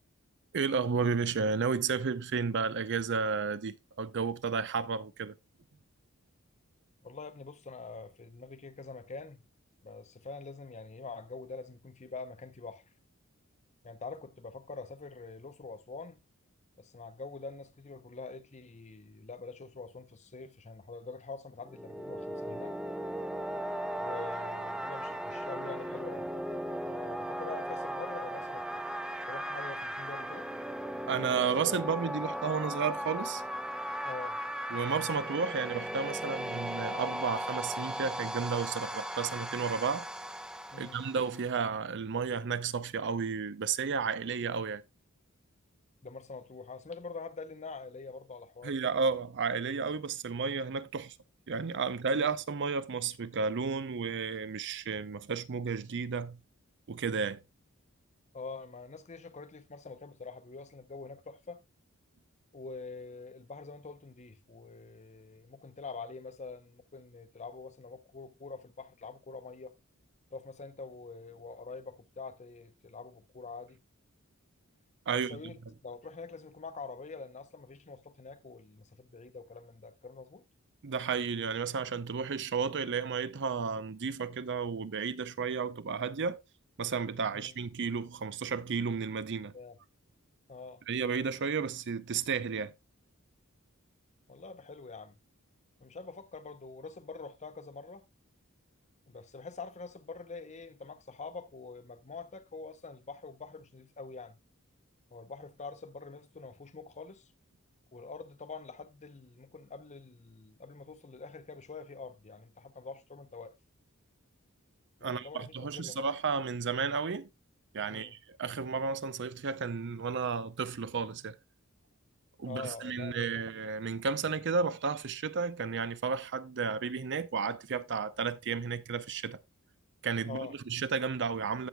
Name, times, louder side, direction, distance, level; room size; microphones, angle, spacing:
voice 1, 0.5-5.3 31.1-33.4 34.7-40.1 40.7-44.8 48.6-51.1 51.5-56.4 56.9-57.4 75.1-75.4 80.8-86.4 86.8-89.5 90.9-92.7 115.0-117.3 117.7-121.4 122.4-129.4 130.0-131.7, right 5 dB, 55° right, 0.6 m, -32 dB
voice 2, 7.0-9.4 9.8-12.8 13.8-16.2 16.8-22.7 24.0-26.3 26.8-29.0 29.3-30.5 34.0-34.4 40.7-41.0 46.0-48.9 52.1-52.3 58.3-61.6 62.5-69.7 70.3-73.8 75.1-80.4 87.3-87.5 89.5-89.8 90.5-90.8 94.3-95.2 95.8-98.0 99.1-104.4 105.1-107.3 107.9-113.5 115.0-116.1 117.9-118.1 122.4-123.5 130.3-130.6, left 4 dB, 35° left, 0.7 m, -45 dB
sound 1, 21.6-41.5, right 1 dB, 5° right, 0.5 m, -37 dB
15.0 x 6.3 x 2.2 m
head